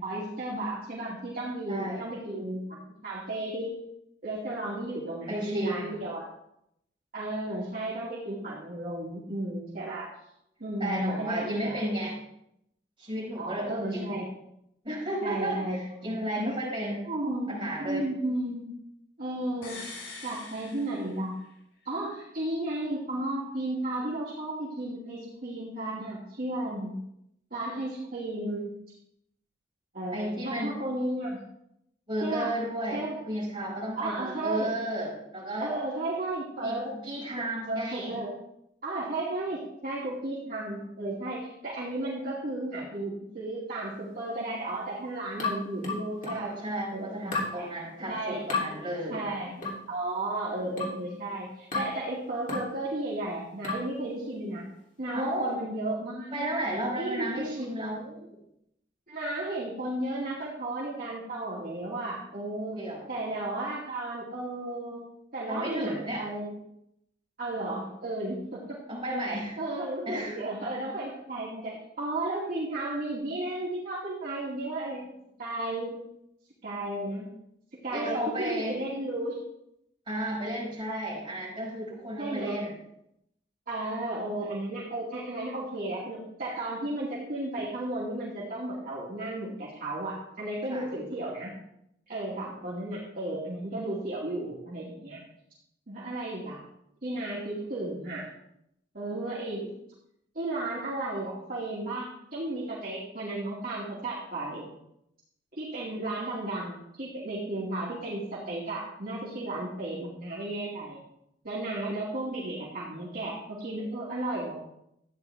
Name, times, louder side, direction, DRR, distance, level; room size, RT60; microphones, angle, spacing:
voice 1, 0.0-3.7 4.2-6.2 7.1-10.1 10.6-11.8 13.4-14.3 15.2-16.5 17.1-18.7 19.2-20.0 20.2-21.4 21.8-27.0 27.5-28.7 29.9-31.4 32.2-32.5 32.9-33.2 34.0-34.7 35.6-36.9 37.4-38.3 38.8-46.5 46.9-47.7 48.1-48.4 48.7-48.8 49.1-54.6 55.0-56.5 57.0-57.7 59.1-62.8 63.1-65.0 65.3-66.5 67.4-68.8 69.3-75.1 75.4-76.0 76.6-77.3 77.8-79.4 82.2-82.6 83.7-91.5 92.1-95.2 95.9-96.6 97.0-98.3 98.9-99.7 100.3-104.7 105.5-111.0 111.4-114.6, right 1 dB, 55° right, -7 dB, 2.5 m, -34 dB
voice 2, 1.7-2.1 5.3-6.0 10.8-12.2 13.0-14.1 14.8-17.1 17.5-18.0 30.1-30.8 32.1-35.7 36.6-38.2 46.3-49.2 55.1-55.6 56.3-58.4 62.8-63.4 65.5-66.3 68.9-69.6 70.1-70.4 77.9-78.8 80.1-82.7 90.7-90.9, right 1 dB, 30° right, -6 dB, 5.2 m, -33 dB
sound 1, 19.6-21.5 21.8-21.9, left 3 dB, 85° left, 4.0 m, -44 dB
sound 2, 45.4-46.5 47.3-47.6 48.5-48.7 49.6-49.9 50.8-51.1 51.7-52.0 52.5-52.8 53.6-53.9, left 3 dB, 45° left, 3.2 m, -32 dB
13.5 x 9.5 x 3.5 m, 0.76 s
head